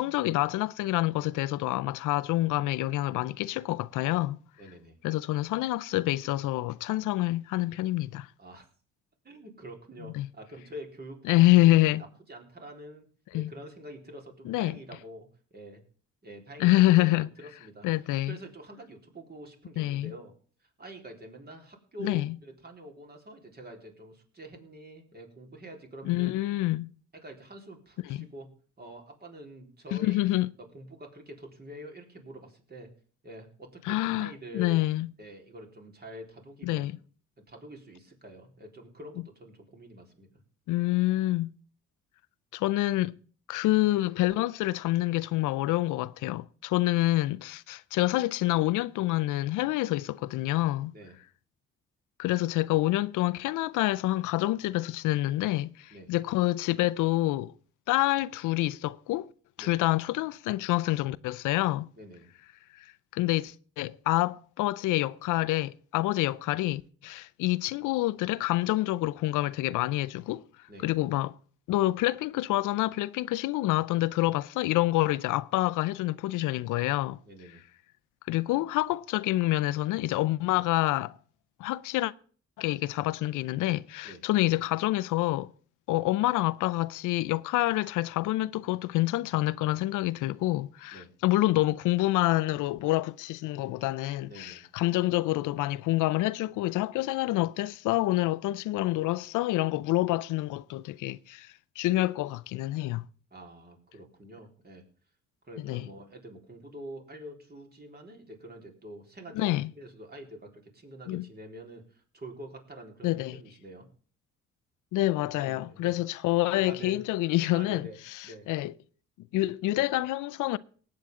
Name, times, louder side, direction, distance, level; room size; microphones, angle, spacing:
voice 1, 0.0-4.4 5.0-8.3 10.1-10.3 11.3-12.0 13.3-13.5 14.5-14.8 16.6-17.3 17.8-18.4 19.8-20.1 22.0-22.4 26.0-26.9 28.1-28.3 29.9-30.5 33.9-35.1 36.6-37.0 40.7-41.5 42.5-43.2 43.5-50.9 52.2-57.5 57.9-59.3 59.6-61.9 62.7-70.4 70.8-71.3 71.7-77.2 78.3-81.2 81.6-82.1 82.6-85.5 85.9-103.1 105.6-105.9 109.3-109.7 111.1-111.2 113.0-113.4 114.9-118.7 119.3-120.6, left 17 dB, 90° left, 0.5 m, -27 dB
voice 2, 4.6-5.0 5.4-5.5 8.4-8.7 9.2-13.1 13.3-15.3 15.5-15.8 16.2-20.3 20.6-26.3 27.1-28.5 28.8-30.3 30.6-32.9 33.2-34.9 35.2-37.0 37.4-40.3 50.9-51.1 55.9-56.1 59.6-59.8 62.0-62.3 70.7-70.9 77.2-77.6 84.0-84.2 90.9-91.1 94.3-94.6 103.3-104.8 105.4-113.9 115.4-116.0 116.6-117.0 117.5-118.0 118.2-118.5, right 1 dB, 30° right, 3.9 m, -46 dB
19.0 x 8.5 x 3.7 m
cardioid pair, 90°, 30 cm